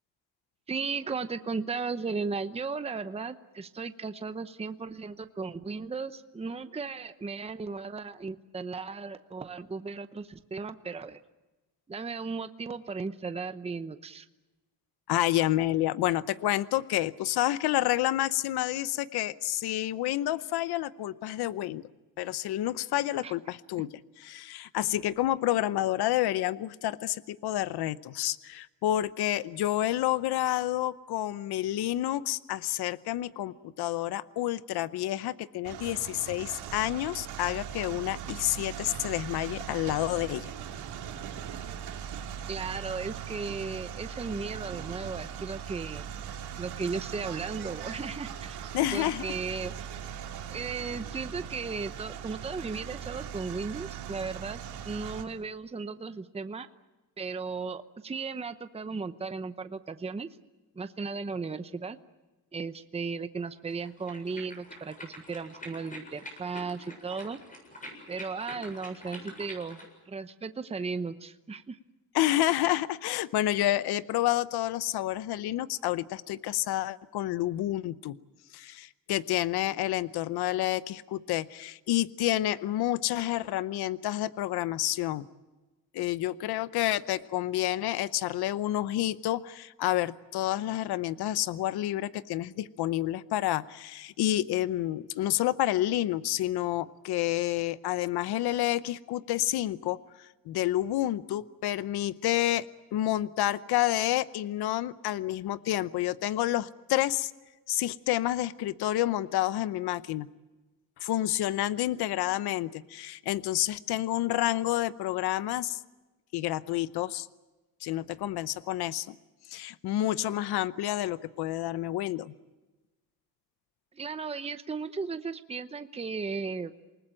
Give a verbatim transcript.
Sí, como te contaba, Serena, yo la verdad estoy casada cien por ciento con Windows. Nunca me he animado a instalar o a ver otro sistema, pero a ver, dame un motivo para instalar Linux. Ay, Amelia. Bueno, te cuento que tú sabes que la regla máxima dice que si Windows falla, la culpa es de Windows, pero si Linux falla, la culpa es tuya. Así que como programadora deberían gustarte ese tipo de retos, porque yo he logrado con mi Linux hacer que mi computadora ultra vieja que tiene dieciséis años haga que una i siete se desmaye al lado de ella. Claro, es que es el miedo de nuevo, aquí lo que, lo que yo estoy hablando, porque eh, siento que to- como toda mi vida he estado con Windows, la verdad no me veo usando otro sistema, pero sí me ha tocado montar en un par de ocasiones, más que nada en la universidad, este, de que nos pedían con Linux para que supiéramos cómo es la interfaz y todo, pero ay no, o sea, sí te digo, respetos a Linux. Bueno, yo he, he probado todos los sabores de Linux. Ahorita estoy casada con Lubuntu, que tiene el entorno L X Q T y tiene muchas herramientas de programación. Eh, yo creo que te conviene echarle un ojito a ver todas las herramientas de software libre que tienes disponibles para, y em, no solo para el Linux, sino que además el L X Q T cinco del Ubuntu permite montar K D E y GNOME al mismo tiempo. Yo tengo los tres sistemas de escritorio montados en mi máquina, funcionando integradamente. Entonces tengo un rango de programas y gratuitos, si no te convenzo con eso, mucho más amplia de lo que puede darme Windows. Claro, y es que muchas veces piensan que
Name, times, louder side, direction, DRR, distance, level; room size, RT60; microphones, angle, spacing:
voice 1, 0.7-11.2 11.9-14.3 23.2-23.3 42.5-46.1 46.6-49.9 50.5-56.7 57.2-60.3 60.7-62.0 62.5-67.4 68.1-71.8 123.9-126.7, right 4 dB, 15° right, 11 dB, 0.8 m, -36 dB
voice 2, 15.1-21.9 22.2-40.5 48.7-49.2 72.1-78.2 78.5-85.3 85.9-102.7 102.9-107.3 107.7-110.3 111.0-115.8 116.3-117.3 117.8-119.2 119.5-122.3, left 14 dB, 80° left, 16 dB, 0.8 m, -29 dB
sound 1, 35.6-55.2, right 9 dB, 80° right, 3.0 m, -40 dB
sound 2, 63.7-69.9, left 1 dB, 20° left, 7.5 m, -46 dB
28.0 x 19.5 x 8.9 m, 1.1 s
cardioid pair, 120°, 38 cm